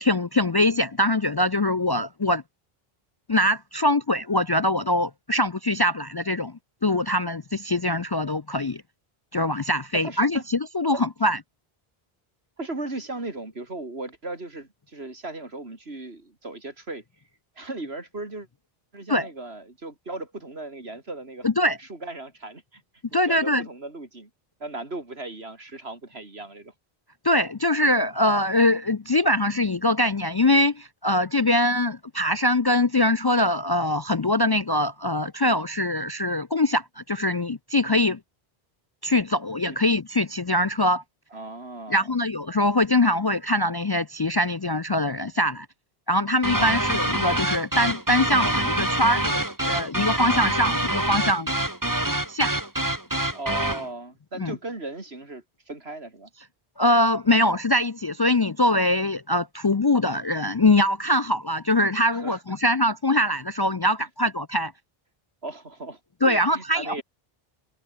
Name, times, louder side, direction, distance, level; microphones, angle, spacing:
voice 1, 0.0-2.4 3.3-8.8 9.3-11.4 19.1-19.3 21.4-21.8 23.1-23.7 27.2-38.2 39.0-41.0 41.9-45.7 46.1-51.5 52.3-52.5 54.4-54.6 56.8-64.7 66.2-67.0, left 1 dB, 35° left, 0.4 m, -23 dB
voice 2, 9.9-10.4 10.9-11.0 12.6-17.0 17.6-18.5 18.9-21.5 21.8-22.8 23.1-24.3 24.6-26.7 39.7-39.8 41.3-42.1 46.5-46.7 53.3-56.3 62.1-62.4 65.4-66.0 66.2-67.0, right 2 dB, 85° right, 4.3 m, -37 dB
sound 1, 46.4-53.9, right 1 dB, 20° right, 2.5 m, -25 dB
omnidirectional pair, 1.0 m